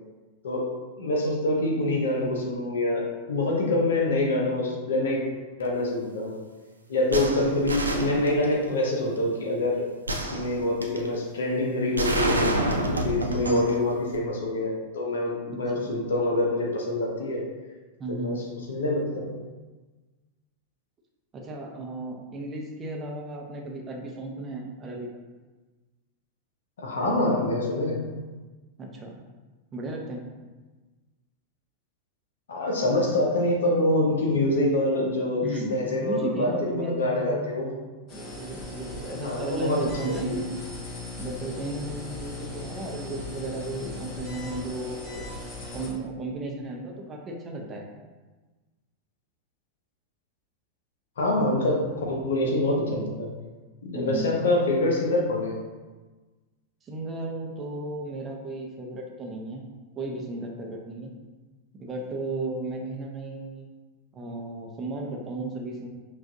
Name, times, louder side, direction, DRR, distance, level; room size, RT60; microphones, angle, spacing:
voice 1, 1.0-5.2 5.6-6.4 6.9-9.9 10.2-12.5 13.0-17.4 18.1-18.4 18.7-19.3 26.8-28.0 32.5-37.7 39.1-40.6 51.2-53.3 53.8-55.6, left 1 dB, 65° left, -1 dB, 0.9 m, -25 dB
day at the range, 7.1-8.7 10.1-11.1 12.0-13.8 14.1-14.2, right 1 dB, 80° right, 0.4 m, -28 dB
voice 2, 13.3-13.7 15.5-15.9 18.0-18.4 21.3-25.1 28.8-29.1 29.7-30.2 35.4-37.5 38.1-40.5 41.2-45.2 45.7-47.9 53.9-54.3 56.8-59.6 60.0-61.1 61.8-63.7 64.1-65.9, right 2 dB, 25° right, 0 dB, 0.7 m, -34 dB
sound 1, 38.1-45.9, left 2 dB, 35° left, 1.3 m, -38 dB
5.6 x 2.6 x 2.7 m, 1.3 s
figure-of-eight pair, 90°, 0 cm